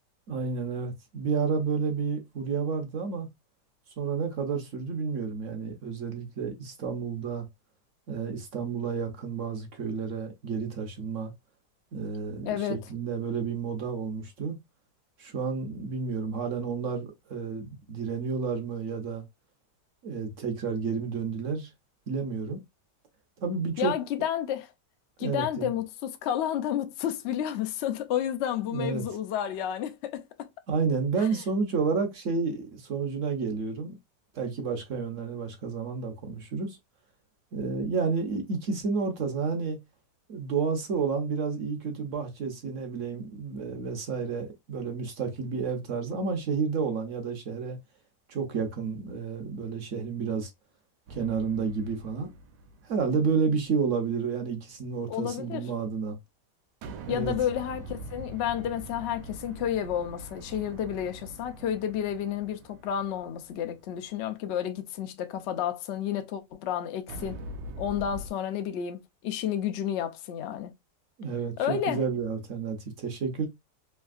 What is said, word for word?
Aynen, evet. Bir ara böyle bir furya vardı ama sonra ne kadar sürdü bilmiyorum. Yani özellikle İstanbul'da e, İstanbul'a yakın bazı köylere geri taşınma e, Evet. şeklinde böyle bir moda olmuştu. Şu an bilmiyorum, halen onlar e, direniyorlar mı ya da e, tekrar geri mi döndüler bilemiyorum. Tabii Ya birçok, giden de evet giden de yani, mutsuz, kalan da mutsuz biliyor musun? O yüzden bu mevzu evet. uzar yani. Aynen, ben sonuç olarak şey sonucuna geliyorum. Belki başka yönlerini başka zaman da konuşuruz. Ee, yani ikisinin ortası, hani doğası olan biraz iyi kötü bahçesi, ne bileyim ve- vesaire, böyle müstakil bir ev tarzı ama şehirde olan ya da şehre çok yakın, e, böyle şehrin biraz kenarında gibi falan. Herhalde böyle bir şey olabilir. Yani ikisinin ortasını Olabilir. bulma adına. Ya da Evet. böyle herkesin, ben de mesela herkesin köy evi olması, şehirde bile yaşasa köyde bir evinin bir toprağının olması gerektiğini düşünüyorum ki böyle gitsin işte kafa dağıtsın, yine toprağını eksin. Ondan sonra ne bileyim işini gücünü yapsın yani. Evet, çok Öyle. güzel bir alternatif. Teşekkür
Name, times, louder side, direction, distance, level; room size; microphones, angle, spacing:
voice 1, 0.3-3.3 4.0-7.5 8.1-11.3 11.9-14.6 15.2-19.2 20.0-21.7 22.1-22.6 23.4-23.9 25.2-25.7 28.7-29.0 30.7-34.0 34.3-36.8 37.5-39.8 40.3-47.8 48.3-50.5 51.1-52.3 52.8-56.2 57.1-57.3 71.2-73.5, right 5 dB, 60° right, 0.9 m, -30 dB
voice 2, 12.4-12.8 23.8-24.7 25.2-30.5 55.1-55.7 57.1-67.4 67.8-70.7 71.6-72.0, left 10 dB, 80° left, 0.6 m, -31 dB
realizations or fighting, 51.1-53.6 56.8-64.0 67.1-68.3, right 1 dB, 80° right, 1.2 m, -43 dB
3.4 x 2.8 x 2.3 m
omnidirectional pair, 1.8 m